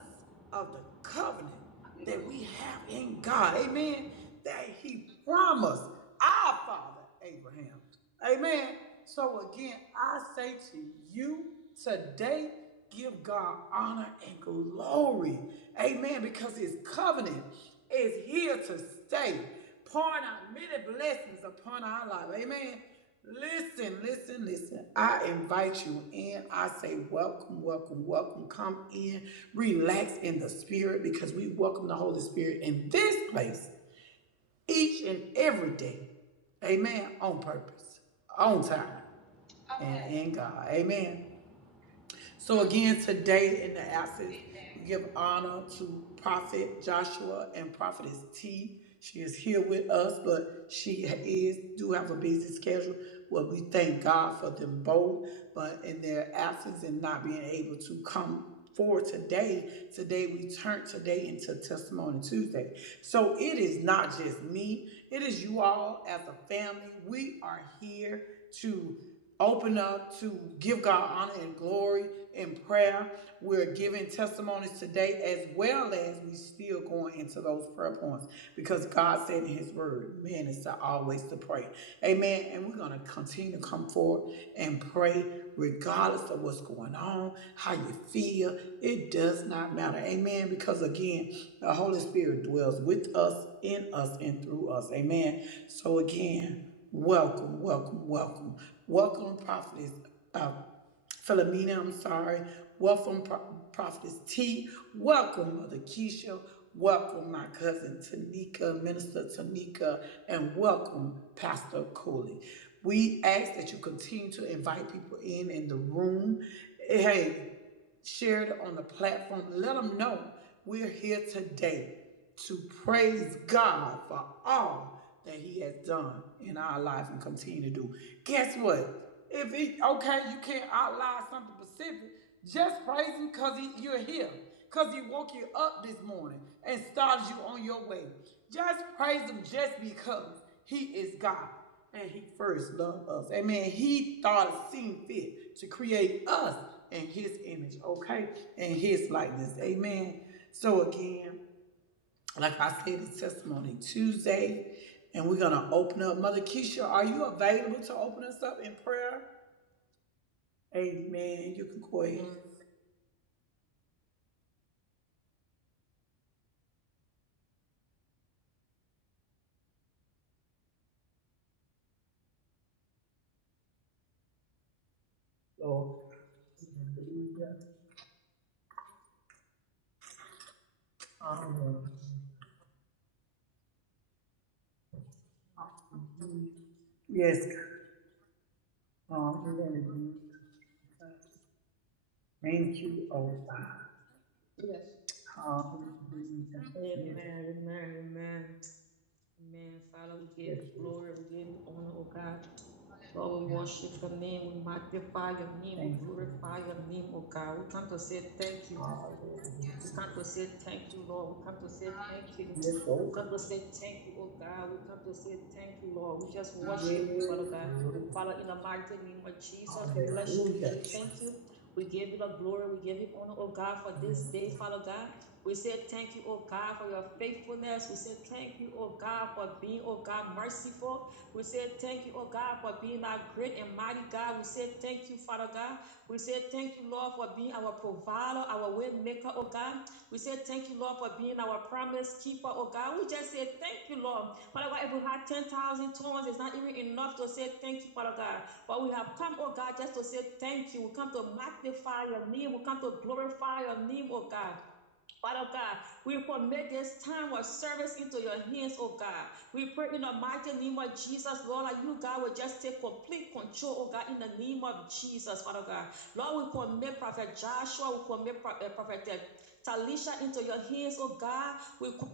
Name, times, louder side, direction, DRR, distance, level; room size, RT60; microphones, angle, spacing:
voice 1, 0.0-1.2 1.7-3.4 4.1-4.2 39.3-40.1 41.5-42.7 44.3-44.9 45.9-46.3 201.4-203.6 204.5-205.2 205.8-207.3 208.3-208.4 208.9-210.0 210.6-212.9 213.9-216.9 217.5-218.2 219.4-219.7, right 1 dB, ahead, 2 dB, 1.5 m, -51 dB
voice 2, 0.5-1.6 2.1-4.0 4.4-5.8 6.2-7.7 8.2-8.8 9.1-11.4 11.8-12.5 12.9-15.4 15.7-18.8 19.1-19.5 19.9-22.8 23.3-33.6 34.0-34.1 34.7-36.0 36.6-37.6 38.3-39.0 39.8-41.2 42.1-44.3 44.8-48.7 49.0-50.4 50.7-58.4 58.8-68.2 68.5-68.9 69.4-85.3 85.6-93.4 93.6-96.6 96.9-99.9 100.3-100.5 101.2-117.5 118.0-120.3 120.7-121.9 122.4-124.9 125.2-128.9 129.3-132.1 132.4-134.4 134.7-138.1 138.5-140.3 140.7-141.5 141.9-145.3 145.6-146.6 146.9-150.2 150.5-151.4 152.4-159.2 160.7-162.4 175.6-175.9 176.7-177.6 180.0-180.5 181.2-182.2 184.9-185.0 185.6-186.5 187.1-187.8 189.1-190.2 191.0-191.1 192.4-193.9 195.3-197.2 200.4-200.9 203.5-203.6 205.8-206.5 208.4-208.5 208.8-210.0 212.5-213.1 216.6-218.2 219.7-221.0 224.0-224.6, right 6 dB, 75° right, 10 dB, 0.9 m, -32 dB
voice 3, 194.6-194.9 196.7-198.5 199.4-202.4 203.1-208.8 209.9-212.6 213.1-216.9 217.3-217.7 218.1-225.1 225.4-254.6 255.2-272.0, right 5 dB, 50° right, 4 dB, 0.5 m, -38 dB
11.0 x 8.2 x 4.7 m, 1.2 s
omnidirectional pair, 1.2 m